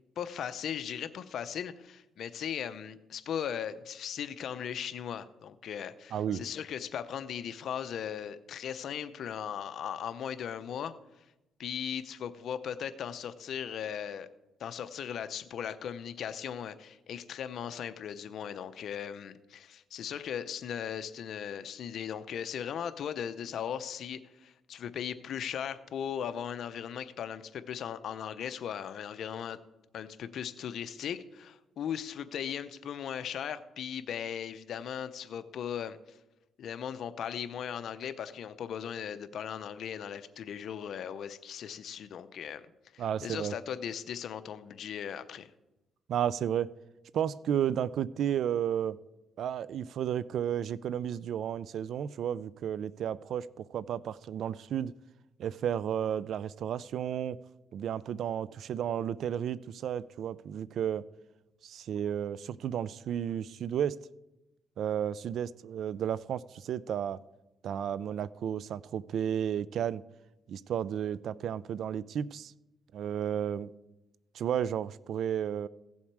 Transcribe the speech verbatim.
pas facile, je dirais pas facile, mais tu sais, euh, c'est pas euh, difficile comme le chinois. Donc, euh, Ah c'est oui. sûr que tu peux apprendre des, des phrases euh, très simples en, en- en moins d'un mois, puis tu vas pouvoir peut-être t'en sortir, euh, t'en sortir là-dessus pour la communication euh, extrêmement simple, du moins. Donc, euh, c'est sûr que c'est une, c'est une, c'est une idée. Donc, euh, c'est vraiment à toi de, de savoir si tu veux payer plus cher pour avoir un environnement qui parle un petit peu plus en, en anglais, soit un environnement un petit peu plus touristique, ou si tu veux payer un petit peu moins cher, puis ben évidemment, tu vas pas. euh, Le monde vont parler moins en anglais parce qu'ils n'ont pas besoin de, de parler en anglais dans la vie de tous les jours euh, où est-ce qu'ils se situent. Donc, euh, Ah, c'est c'est sûr, c'est vrai. à toi de décider selon ton budget euh, après. Ah, c'est vrai. Je pense que d'un côté, euh, ah, il faudrait que j'économise durant une saison, tu vois, vu que l'été approche, pourquoi pas partir dans le sud et faire euh, de la restauration ou bien un peu dans, toucher dans l'hôtellerie, tout ça, tu vois, vu que c'est euh, surtout dans le sud- sud-ouest, euh, sud-est euh, de la France, tu sais, tu as, Monaco, Saint-Tropez et Cannes, histoire de taper un peu dans les tips. Euh, Tu vois, genre, je pourrais. euh,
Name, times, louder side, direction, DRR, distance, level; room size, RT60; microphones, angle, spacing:
voice 1, 0.2-10.9 11.6-14.3 14.6-29.6 29.9-36.2 36.6-42.7 42.9-45.5, left 8 dB, 65° left, 11 dB, 0.7 m, -38 dB
voice 2, 6.1-6.4 43.0-43.5 46.1-46.7 47.1-49.0 49.4-54.9 55.4-57.4 57.7-61.1 61.6-64.0 64.8-67.2 67.6-70.0 70.5-72.5 72.9-73.7 74.3-75.7, right 9 dB, 70° right, 20 dB, 0.4 m, -32 dB
16.0 x 7.2 x 4.7 m, 0.98 s
cardioid pair, 90°, 0 cm